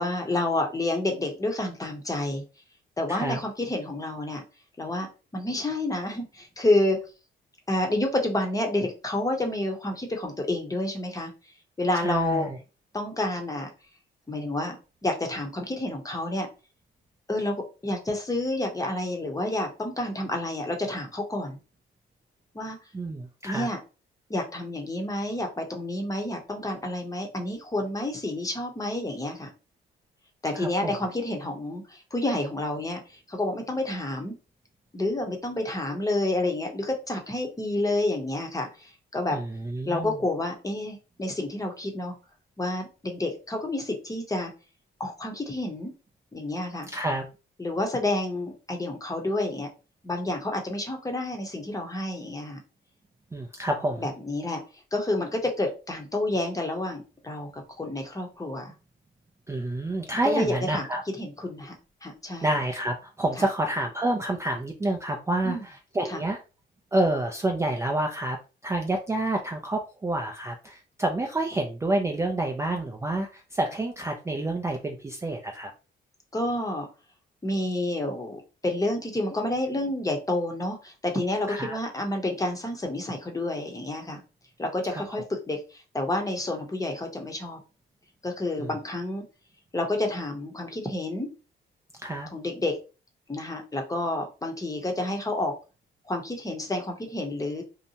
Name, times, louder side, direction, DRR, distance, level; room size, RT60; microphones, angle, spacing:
voice 1, 0.0-2.4 3.0-4.4 4.8-5.1 5.3-7.0 7.7-11.3 11.8-12.5 12.9-13.7 14.3-14.8 15.0-16.5 17.3-21.6 22.5-22.8 23.4-23.8 24.3-29.5 30.4-34.3 34.9-39.4 39.9-42.1 42.6-44.5 45.0-45.9 46.3-46.9 47.6-49.7 50.0-52.6 54.0-54.6 54.9-58.7 60.2-60.9 61.2-61.7 62.0-62.5 63.4-63.5 65.4-65.6 66.1-66.2 76.3-76.9 77.4-84.2 84.6-87.6 88.2-89.2 89.7-91.3 92.3-92.8 93.3-95.5 96.1-97.6, left 1 dB, 15° left, 3 dB, 0.8 m, -29 dB
voice 2, 3.1-3.4 11.9-12.6 22.9-23.7 30.5-30.9 39.3-40.2 46.9-47.2 53.3-54.0 59.5-61.0 62.4-66.4 66.9-68.4 68.6-75.7 81.5-81.8 84.9-85.0 88.6-88.7 92.0-92.3, right 1 dB, 15° right, 2 dB, 0.4 m, -28 dB
2.7 x 2.1 x 2.8 m, 0.32 s
cardioid pair, 90°, 20 cm